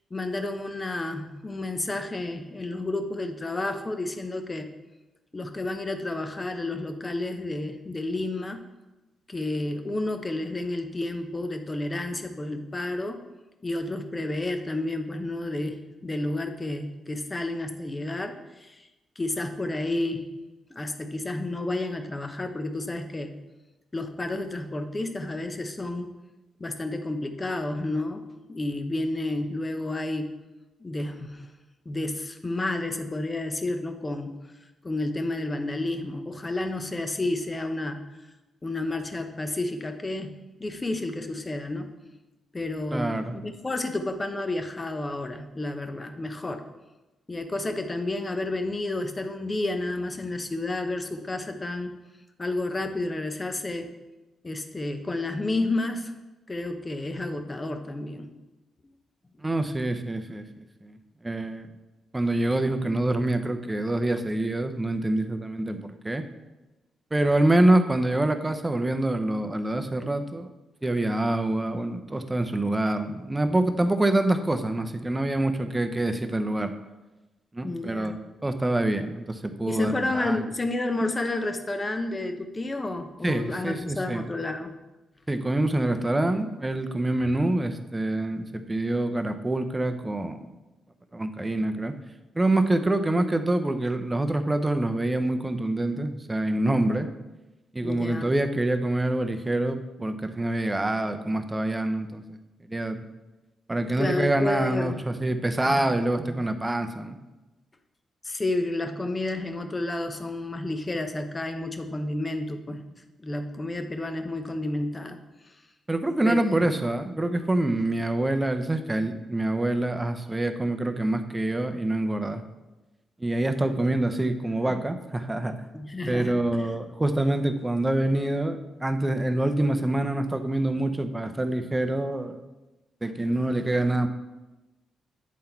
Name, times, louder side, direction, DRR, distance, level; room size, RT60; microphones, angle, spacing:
voice 1, 0.1-4.7 5.3-8.6 9.3-13.2 13.6-18.9 19.2-20.4 20.7-23.3 23.9-26.1 26.6-30.3 30.8-31.5 31.8-34.4 34.8-38.3 38.6-41.9 42.5-46.6 47.3-52.0 52.4-53.9 54.4-56.1 56.5-58.3 58.8-58.9 73.1-73.2 77.6-78.2 79.7-84.7 97.8-98.3 103.8-105.0 105.4-105.5 108.2-112.8 113.2-115.5 116.2-116.7 125.7-126.8, left 2 dB, 30° left, 7 dB, 0.8 m, -31 dB
voice 2, 42.9-43.4 59.4-61.0 61.2-61.7 62.1-66.2 67.1-70.5 70.8-76.7 77.5-78.2 78.4-80.4 83.2-84.3 85.3-90.4 91.1-91.9 92.3-97.1 97.7-102.4 102.7-103.0 103.7-107.2 115.9-122.4 123.2-125.5 126.1-132.4 133.0-134.1, right 1 dB, 20° right, 8 dB, 0.7 m, -26 dB
8.4 x 3.8 x 4.5 m, 1.1 s
supercardioid pair, 55°, 0 cm